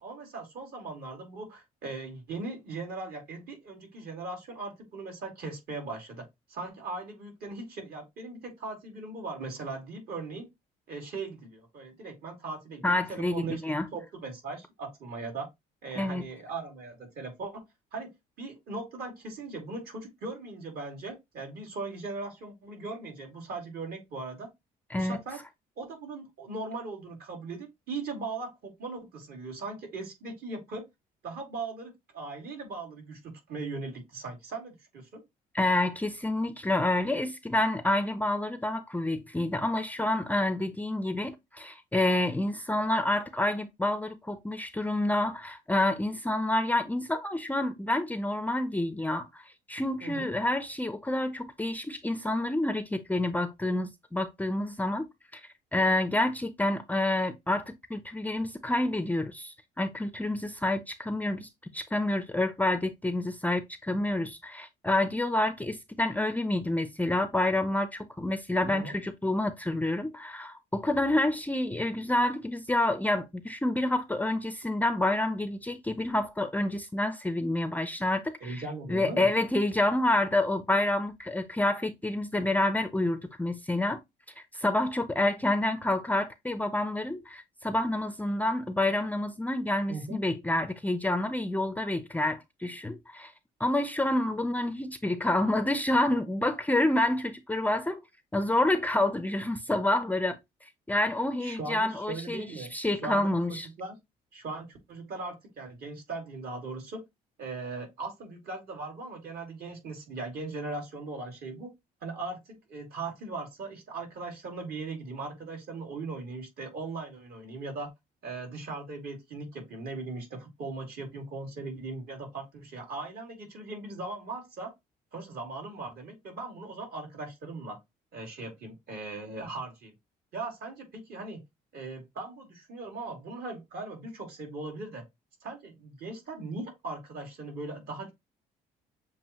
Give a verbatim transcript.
Ama mesela son zamanlarda bu e, yeni jeneral yani bir önceki jenerasyon artık bunu mesela kesmeye başladı. Sanki aile büyüklerini hiç ya benim bir tek tatil günüm bu var mesela deyip örneğin e, şeye gidiliyor. Böyle direktmen tatile gidiyor. Tatile Telefonla işte gidiliyor. toplu mesaj atılmaya da e, Evet. hani aramaya da telefon. Hani bir noktadan kesince bunu çocuk görmeyince bence yani bir sonraki jenerasyon bunu görmeyince bu sadece bir örnek bu arada. Bu Evet. sefer o da bunun normal olduğunu kabul edip iyice bağlar kopma noktasına gidiyor. Sanki eskideki yapı daha bağları, aileyle bağları güçlü tutmaya yönelikti sanki. Sen ne düşünüyorsun? Ee, kesinlikle öyle. Eskiden aile bağları daha kuvvetliydi ama şu an e, dediğin gibi e, insanlar artık aile bağları kopmuş durumda. Ee, insanlar ya insanlar şu an bence normal değil ya. Hı hı. Çünkü her şey o kadar çok değişmiş. İnsanların hareketlerine baktığınız baktığımız zaman e, gerçekten e, artık kültürlerimizi kaybediyoruz. Yani kültürümüze sahip çıkamıyoruz, çıkamıyoruz. Örf ve adetlerimize sahip çıkamıyoruz. E, diyorlar ki eskiden öyle miydi mesela? Bayramlar çok mesela Hı ben hı. çocukluğumu hatırlıyorum. O kadar her şey e, güzeldi ki biz ya ya düşün bir hafta öncesinden bayram gelecek diye bir hafta öncesinden sevinmeye başlardık. Heyecan oluyor Ve değil mi? evet heyecan vardı. O bayramlık e, kıyafetlerimizle beraber uyurduk mesela. Sabah çok erkenden kalkardık ve babamların sabah namazından, bayram namazından Hı gelmesini hı. beklerdik heyecanla ve yolda beklerdik düşün. Ama şu an bunların hiçbiri kalmadı. Şu an bakıyorum ben çocukları bazen zorla kaldırıyorum sabahlara. Yani o Şu anda heyecan, o şöyle şey değil hiçbir mi? şey Şu anda kalmamış. çocuklar, şu an çocuklar artık yani gençler diyeyim daha doğrusu. Ee, aslında büyüklerde de var bu ama genelde genç nesil yani genç jenerasyonda olan şey bu. Hani artık e, tatil varsa işte arkadaşlarımla bir yere gideyim, arkadaşlarımla oyun oynayayım, işte online oyun oynayayım ya da e, dışarıda bir etkinlik yapayım. Ne bileyim işte futbol maçı yapayım, konsere gideyim ya da farklı bir şey. Ailemle geçireceğim bir zaman varsa sonuçta zamanım var demek ve ben bunu o zaman arkadaşlarımla e, şey yapayım, e, harcayayım. Ya sence peki hani e, ben bunu düşünüyorum ama bunun hani galiba birçok sebebi olabilir de sence gençler niye arkadaşlarını böyle daha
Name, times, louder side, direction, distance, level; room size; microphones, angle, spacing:
voice 1, 0.0-10.5 10.9-15.5 15.8-17.6 17.9-18.1 18.4-24.5 24.9-25.4 25.8-30.8 31.2-35.2 50.0-50.3 68.7-68.9 78.4-79.3 89.9-90.2 101.4-102.7 103.0-103.9 104.3-107.0 107.4-111.7 112.0-117.9 118.2-124.7 125.1-127.8 128.1-129.9 130.3-131.4 131.7-135.0 135.4-138.1, right 3 dB, 65° right, 2.5 m, -39 dB
voice 2, 12.8-13.9 16.0-16.2 24.9-25.2 35.5-55.1 55.3-78.6 78.9-84.0 84.4-93.3 93.6-98.0 98.3-103.7, left 1 dB, 10° left, 0.5 m, -28 dB
7.2 x 2.4 x 2.9 m
cardioid pair, 110°, 17 cm